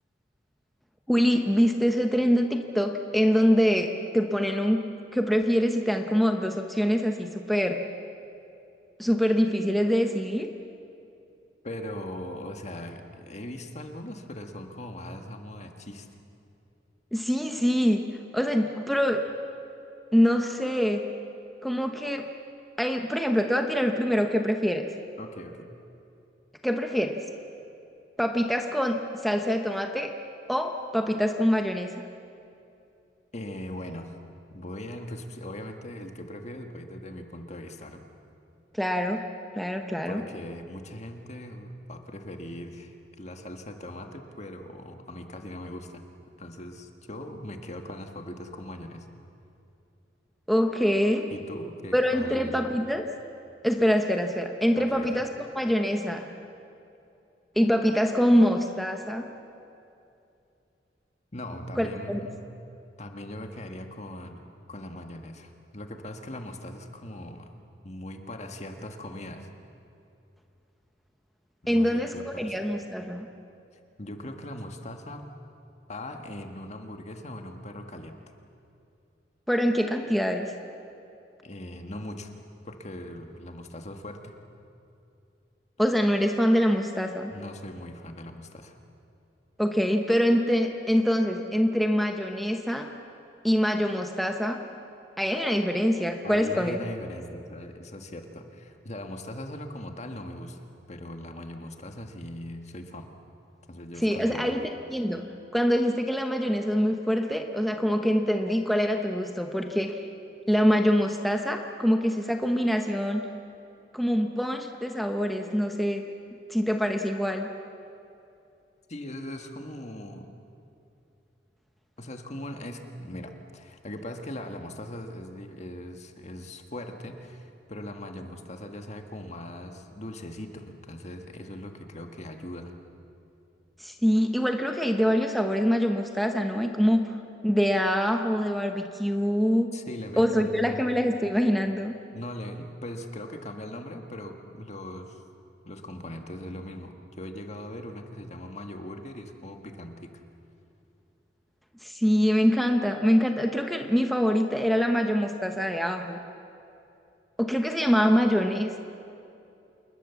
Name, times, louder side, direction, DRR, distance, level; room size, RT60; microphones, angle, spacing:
voice 1, 1.1-4.8 5.1-7.8 9.0-10.5 17.1-19.3 20.1-21.1 21.6-22.3 22.8-24.9 26.6-27.2 28.2-30.2 30.5-32.0 38.7-39.2 39.5-40.2 50.5-51.3 51.9-53.1 53.6-55.3 55.5-56.3 57.5-59.3 61.8-62.2 71.7-73.3 79.5-80.5 85.8-87.3 89.6-92.9 93.4-94.7 95.2-96.8 104.0-105.3 105.5-110.0 110.5-113.3 113.9-116.1 116.5-117.5 133.8-137.2 137.4-139.8 140.2-141.9 151.8-156.3 157.4-158.8, equal, ahead, 3 dB, 1.0 m, -24 dB
voice 2, 11.6-16.1 25.2-25.7 33.3-34.1 34.5-38.0 40.0-46.0 46.4-49.1 51.3-52.7 54.7-55.1 61.3-62.5 63.0-64.4 64.7-67.5 67.8-69.5 71.6-72.6 74.0-75.3 75.9-78.2 81.4-82.3 82.6-84.4 87.3-88.8 96.2-100.6 100.9-103.1 103.7-104.7 118.9-120.3 122.0-132.7 139.7-140.8 142.1-145.2 145.6-150.1, left 1 dB, 40° left, 5 dB, 1.8 m, -40 dB
28.0 x 20.5 x 7.2 m, 2.7 s
head